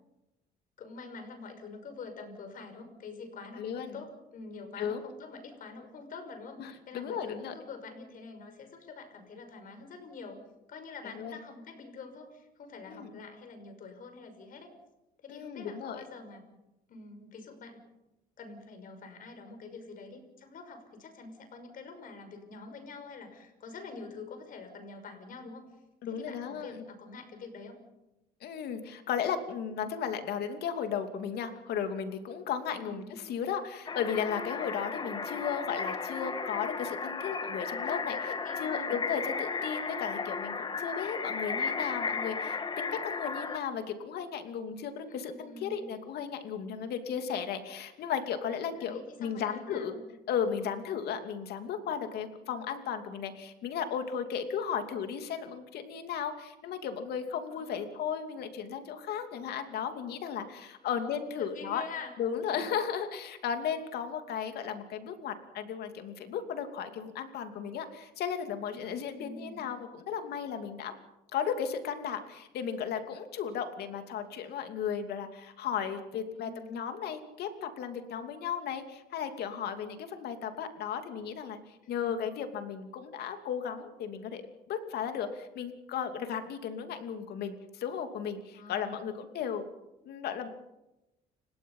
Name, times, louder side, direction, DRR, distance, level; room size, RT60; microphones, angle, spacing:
voice 1, 0.8-10.4 10.7-14.7 15.2-16.5 16.9-17.8 18.4-25.7 26.1-27.8 32.8-33.2 38.1-39.0 45.1-45.8 48.8-50.0 57.5-57.9 60.8-62.2 62.4-62.7 69.2-69.7 76.3-76.8 81.8-82.2 88.5-89.1, left 4 dB, 55° left, 7 dB, 5.8 m, -46 dB
voice 2, 3.6-4.0 4.8-5.1 6.6-7.5 11.1-11.4 12.9-13.1 15.3-16.0 26.0-26.8 28.4-38.2 38.6-49.9 50.3-61.8 62.2-70.9 71.3-89.6 90.0-90.5, left 7 dB, 70° left, 7 dB, 2.8 m, -35 dB
sound 1, 33.9-43.6, left 5 dB, 25° left, 1.5 m, -35 dB
30.0 x 17.5 x 5.6 m, 0.95 s
cardioid pair, 110°, 17 cm